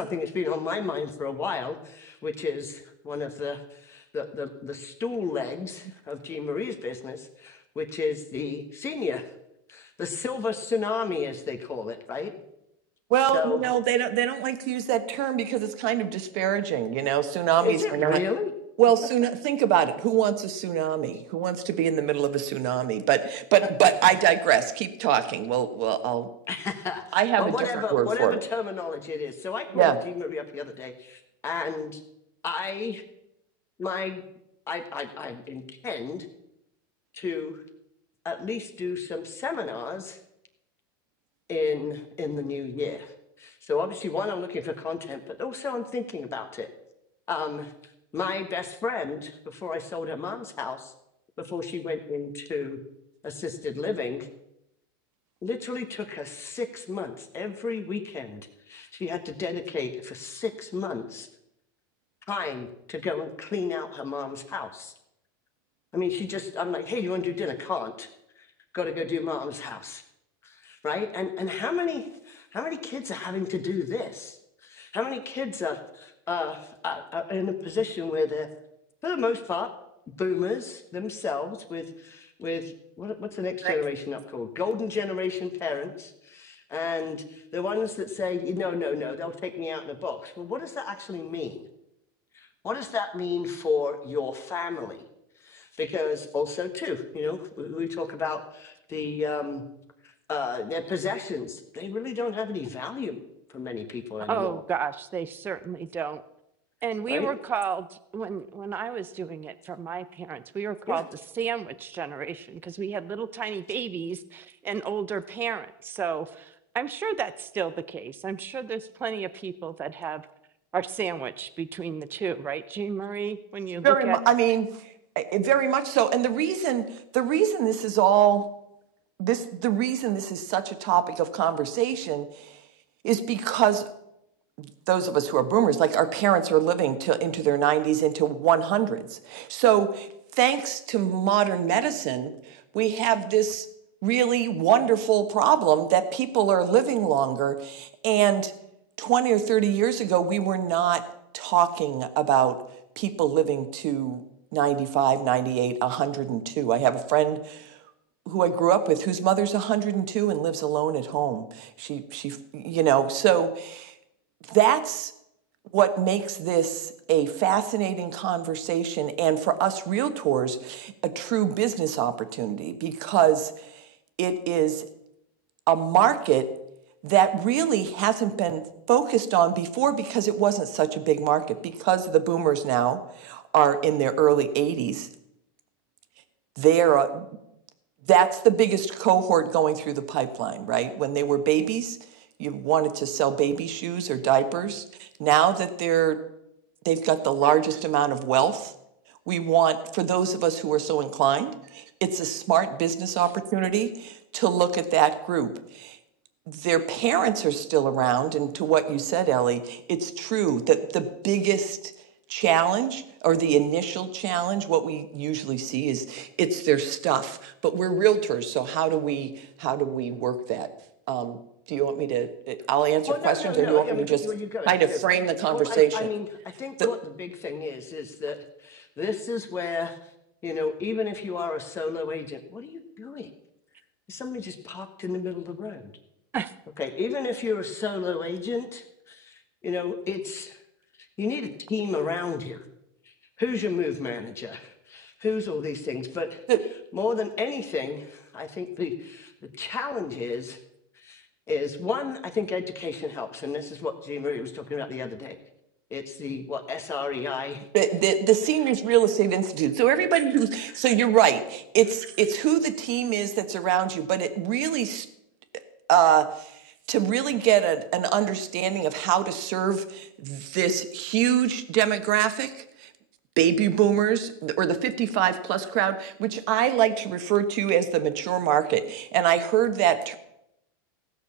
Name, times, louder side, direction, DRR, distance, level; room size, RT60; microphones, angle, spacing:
voice 1, 0.0-9.2 9.7-12.3 13.3-13.6 17.6-18.5 26.5-32.0 32.4-33.0 33.8-34.2 34.7-36.3 37.1-37.6 38.2-40.2 41.5-46.7 47.3-50.9 51.4-52.8 53.2-54.3 55.4-61.3 62.3-64.9 65.9-68.1 68.4-68.5 68.7-70.0 70.4-78.5 79.0-79.7 80.2-91.7 92.3-95.0 95.4-99.6 100.0-103.2 103.5-104.6 107.1-107.3 110.9-111.0 223.1-225.0 225.5-230.1 230.4-233.3 234.1-235.9 236.8-240.6 241.2-242.6 243.4-246.4 246.9-250.6 250.9-255.4 255.9-257.6, left 5 dB, 20° left, 6 dB, 1.3 m, -31 dB
voice 2, 13.1-18.2 18.8-26.3 27.1-28.4 29.7-30.0 83.6-83.7 123.8-124.7 125.2-126.9 127.1-128.5 129.2-132.5 133.0-133.8 134.6-143.7 144.0-148.5 149.0-151.0 151.3-152.6 153.0-154.2 154.5-157.7 158.3-163.9 164.5-165.1 165.7-173.8 174.2-174.9 175.7-176.5 177.0-185.1 186.6-187.3 188.1-192.0 192.4-196.2 196.8-198.7 199.3-206.0 206.5-211.9 212.3-220.7 221.1-221.4 221.7-224.2 224.7-226.1 226.8-226.9 246.5-246.6 257.7-265.1 265.9-266.5 266.9-272.9 273.4-280.2, right 11 dB, 55° right, 10 dB, 1.2 m, -23 dB
voice 3, 104.3-106.2 106.8-120.2 120.7-124.2 236.3-236.5, right 7 dB, 15° right, 13 dB, 0.5 m, -32 dB
16.0 x 6.6 x 7.1 m, 0.81 s
supercardioid pair, 140°, 12 cm